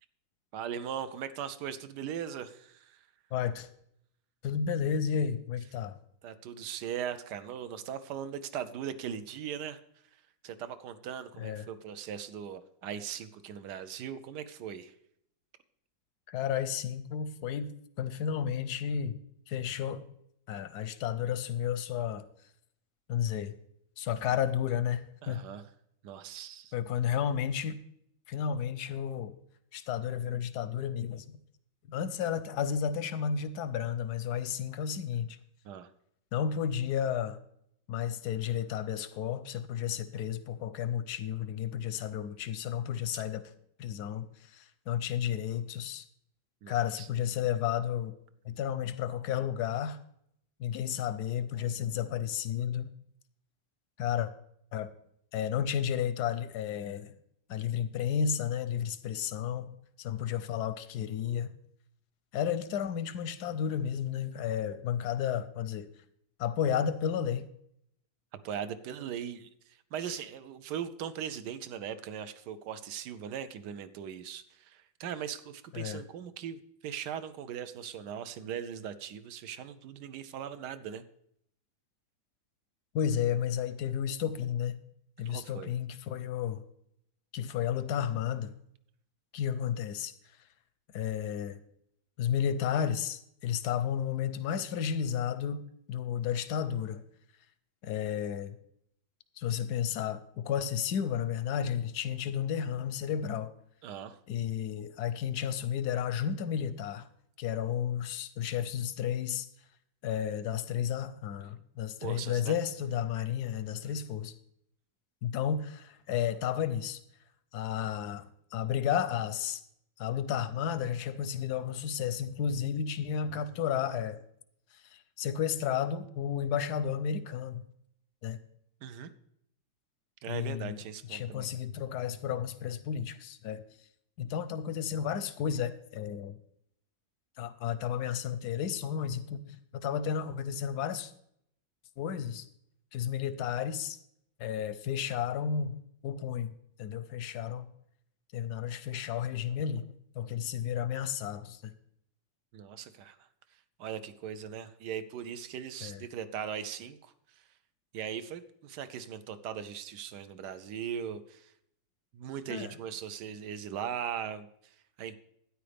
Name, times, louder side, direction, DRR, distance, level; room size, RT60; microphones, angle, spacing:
voice 1, 0.5-3.1 6.2-9.8 10.4-14.9 25.2-25.6 26.0-26.7 35.6-35.9 43.1-43.2 46.6-47.1 68.3-81.0 85.2-85.7 103.8-104.2 112.0-112.5 128.8-129.1 130.2-131.5 152.5-153.3 153.8-157.4 157.9-161.5 162.1-165.2, right 8 dB, 70° right, 13 dB, 1.1 m, -39 dB
voice 2, 3.3-3.7 4.4-6.0 11.4-11.7 16.3-19.2 19.5-20.1 20.5-22.2 23.1-23.5 24.0-25.4 26.7-27.8 28.3-29.4 29.7-31.4 31.9-35.4 36.3-37.4 37.9-43.5 43.8-46.1 46.7-48.1 48.4-50.0 50.6-52.9 54.0-54.3 54.7-54.9 55.3-57.1 57.5-59.7 60.0-61.5 62.3-65.9 66.4-67.5 70.1-70.2 75.7-76.0 82.9-84.8 85.2-86.6 87.3-88.5 89.3-90.4 90.9-91.6 92.2-95.6 95.9-97.0 97.8-98.6 99.4-103.5 104.3-107.1 107.4-109.5 110.0-114.3 115.2-117.0 117.5-119.6 120.0-124.2 124.7-127.6 128.2-128.4 130.3-130.8 131.1-133.6 134.2-136.3 137.4-141.1 142.0-142.5 142.9-144.0 144.4-146.5 146.8-147.7 148.3-149.9 150.1-151.7 155.8-156.0 162.5-162.7, left 8 dB, 70° left, 13 dB, 1.0 m, -32 dB
12.5 x 9.6 x 3.4 m, 0.73 s
omnidirectional pair, 2.1 m